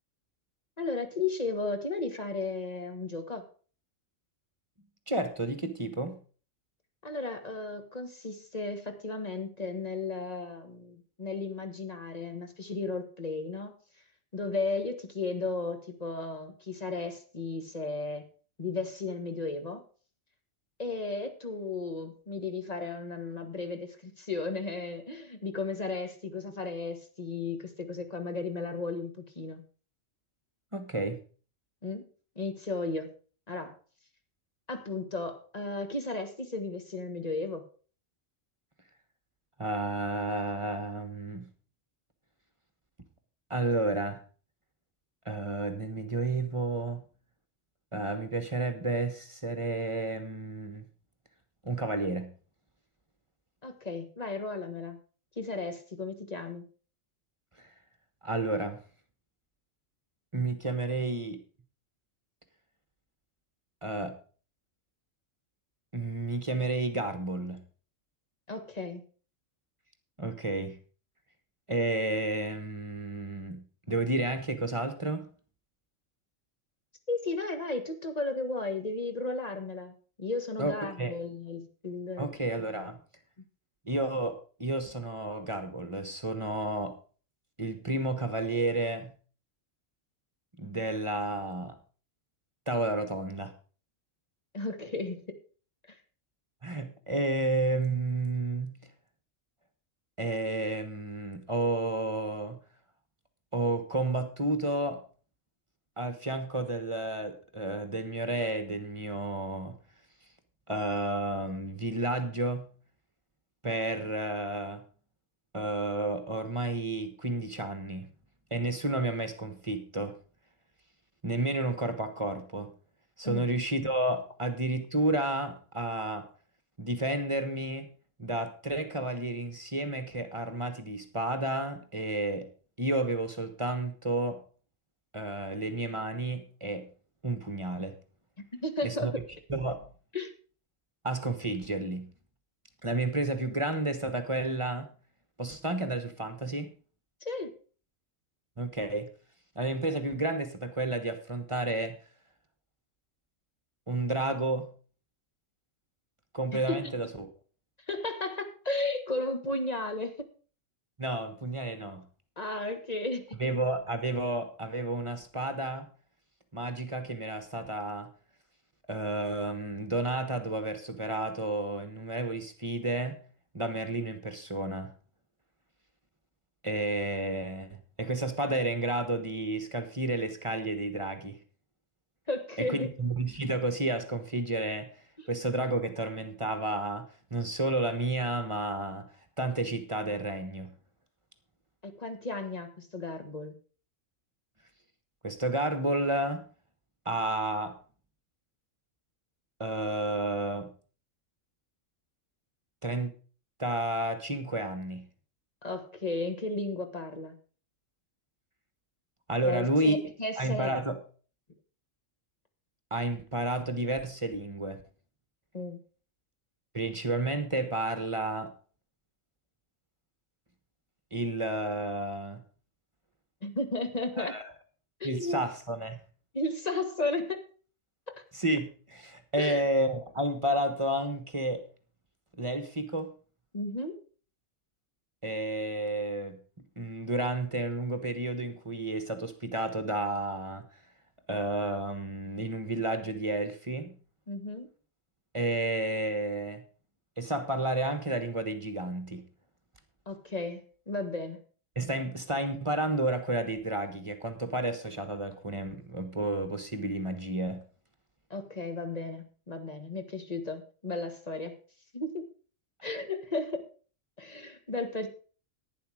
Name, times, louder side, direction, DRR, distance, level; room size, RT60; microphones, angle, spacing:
voice 1, 0.8-3.5 7.0-13.7 14.3-18.3 18.6-19.8 20.8-29.6 31.8-32.1 32.4-33.1 33.5-33.8 34.7-37.7 53.6-55.0 55.4-56.7 68.5-69.0 77.1-82.3 82.7-82.9 94.5-95.2 95.9-96.0 123.2-123.5 138.6-139.2 140.1-140.3 147.3-147.5 156.5-156.9 157.9-160.1 162.4-163.5 182.3-182.9 191.8-193.6 205.6-207.4 209.4-210.8 215.5-215.8 223.4-224.3 225.0-225.4 226.3-227.4 228.1-228.2 229.4-229.6 233.5-234.0 244.3-244.7 250.1-251.4 258.3-261.6 261.9-262.2 262.8-263.7 264.2-265.1, left 3 dB, 30° left, 6 dB, 1.7 m, -34 dB
voice 2, 5.1-6.2 30.7-31.2 39.6-41.5 43.5-44.2 45.2-47.0 47.9-50.9 51.6-52.3 57.6-57.7 58.2-58.8 60.3-61.4 63.8-64.2 65.9-67.6 70.2-70.8 71.7-75.3 80.6-81.1 82.2-83.0 83.8-87.0 87.6-89.1 90.6-91.8 92.7-93.5 96.6-98.8 100.2-102.6 103.5-105.0 106.0-109.8 110.7-112.7 113.6-114.8 115.5-118.1 118.5-120.2 121.2-122.7 123.2-126.3 126.8-127.9 128.2-132.5 132.8-134.4 135.1-136.9 137.2-138.0 138.8-139.1 139.5-139.8 141.0-142.1 142.8-144.9 145.4-146.7 148.6-149.1 149.5-152.0 153.9-154.7 156.3-157.3 161.0-162.0 163.4-165.9 166.5-168.1 168.9-173.2 173.5-174.9 176.6-181.4 182.6-184.9 185.3-189.1 189.4-190.7 195.2-196.4 197.0-197.7 199.6-200.7 202.8-203.1 203.6-205.0 209.3-210.0 210.4-211.0 212.9-214.8 216.7-218.5 221.1-222.4 224.2-224.4 225.0-226.0 228.3-231.6 232.4-233.1 235.2-236.4 236.8-240.7 241.3-243.9 245.3-246.6 247.2-249.2 251.7-257.6, right 2 dB, 25° right, 9 dB, 1.2 m, -31 dB
11.0 x 9.9 x 4.8 m, 0.39 s
omnidirectional pair, 1.3 m